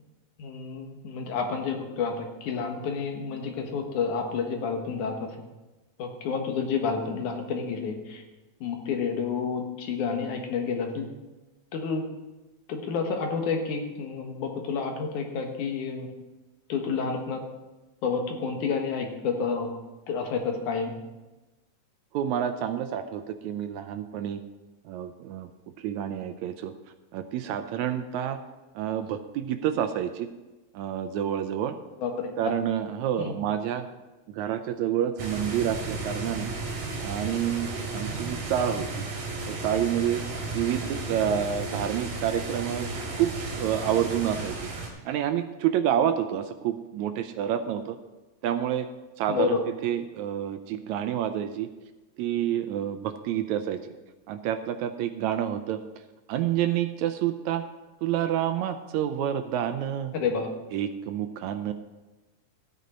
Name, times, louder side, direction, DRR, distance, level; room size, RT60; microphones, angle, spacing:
voice 1, 0.4-5.4 6.0-8.2 8.6-11.1 11.7-12.1 12.7-16.1 16.7-17.4 18.0-19.7 20.1-20.9 32.0-32.6 33.2-33.3 49.3-49.6 60.1-60.5, left 5 dB, 75° left, 3 dB, 2.7 m, -29 dB
voice 2, 22.1-24.4 24.9-25.5 25.8-26.7 27.1-28.4 28.8-30.3 30.8-31.8 32.4-33.9 34.3-36.5 37.0-39.1 39.5-40.3 40.5-42.9 43.2-44.7 45.1-48.0 48.4-48.9 49.2-49.5 49.8-51.7 52.2-53.8 54.3-55.8 56.3-57.7 58.0-60.1 60.7-61.7, right 10 dB, 75° right, 9 dB, 1.8 m, -28 dB
sound 1, 35.2-44.9, right 3 dB, 60° right, 3.7 m, -34 dB
13.5 x 9.3 x 4.2 m, 1.1 s
omnidirectional pair, 3.6 m